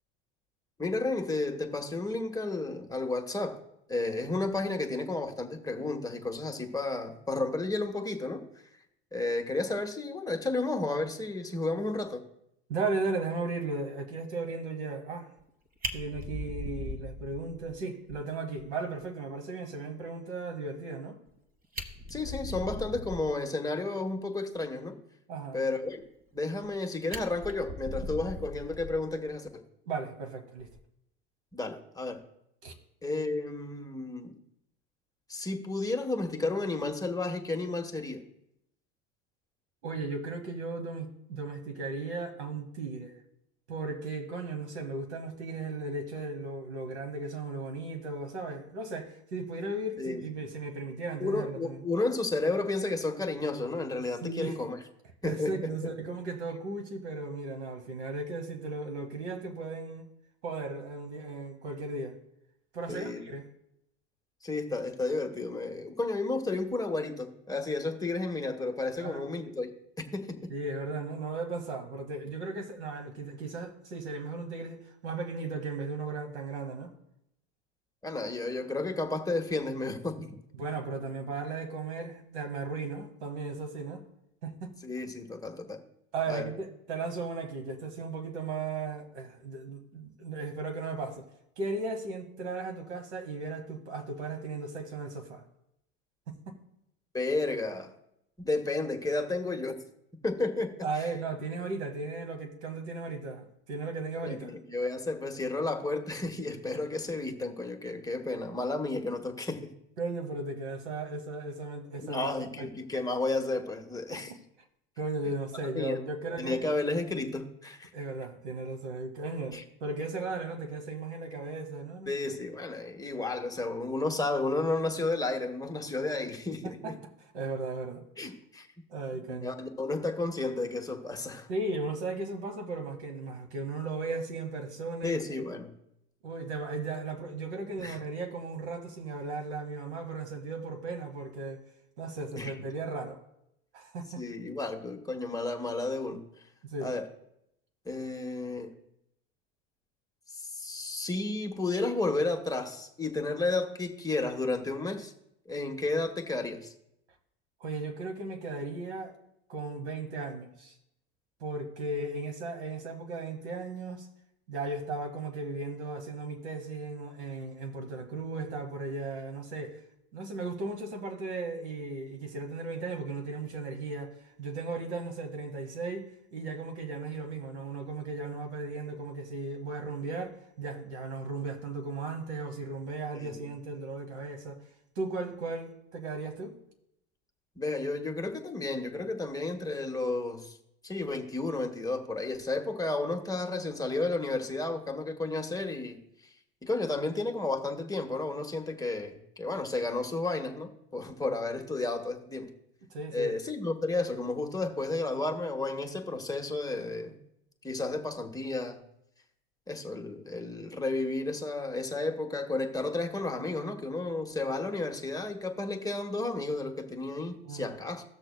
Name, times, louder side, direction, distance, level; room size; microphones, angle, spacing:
voice 1, 0.8-3.6 3.9-8.4 9.1-12.2 22.1-25.0 25.5-26.0 26.3-29.6 31.5-32.2 33.0-34.4 35.3-38.2 50.0-50.2 51.2-54.8 55.2-55.9 62.9-63.2 64.4-69.7 70.1-70.5 78.0-80.4 84.8-85.8 86.3-86.5 97.1-97.9 98.4-99.8 100.2-101.0 104.2-109.7 112.0-114.3 115.7-116.0 116.4-117.9 119.5-119.6 122.1-126.9 128.2-128.8 129.1-131.5 135.0-135.7 137.8-138.0 142.4-142.5 144.2-146.2 146.8-147.0 147.8-148.7 150.3-155.1 155.5-156.7 183.1-183.5 187.6-190.6 190.8-196.0 196.6-202.5 203.1-207.2 207.6-208.8 209.7-218.0, left 2 dB, 10° left, 1.1 m, -32 dB
voice 2, 12.7-15.3 15.9-21.2 25.3-25.6 29.9-30.7 32.6-32.7 39.8-43.2 43.7-51.8 54.2-54.6 55.2-60.1 60.4-62.2 62.7-63.4 69.0-69.3 70.5-76.9 80.6-84.0 84.4-84.7 86.1-91.2 91.6-95.4 96.3-96.6 100.8-104.5 110.0-112.3 112.6-112.7 114.1-114.4 115.0-116.7 117.9-122.1 126.6-126.9 127.3-128.0 128.9-129.5 131.5-135.4 136.2-141.6 142.0-143.2 143.7-144.2 146.6-146.9 157.6-159.1 159.5-160.7 161.4-164.1 164.5-169.7 170.1-174.1 174.4-184.6 184.9-186.6 202.9-203.4 217.4-217.7, right 3 dB, 85° right, 1.6 m, -36 dB
Fire, 15.4-15.5 15.8-17.7 18.1-18.2 18.6-18.7 19.0-19.1 21.3-21.4 21.6-23.4 26.2-26.7 27.1-29.3 30.6-30.8, equal, 25° right, 1.3 m, -39 dB
17.0 x 6.5 x 2.2 m
hypercardioid pair, 90°, 33 cm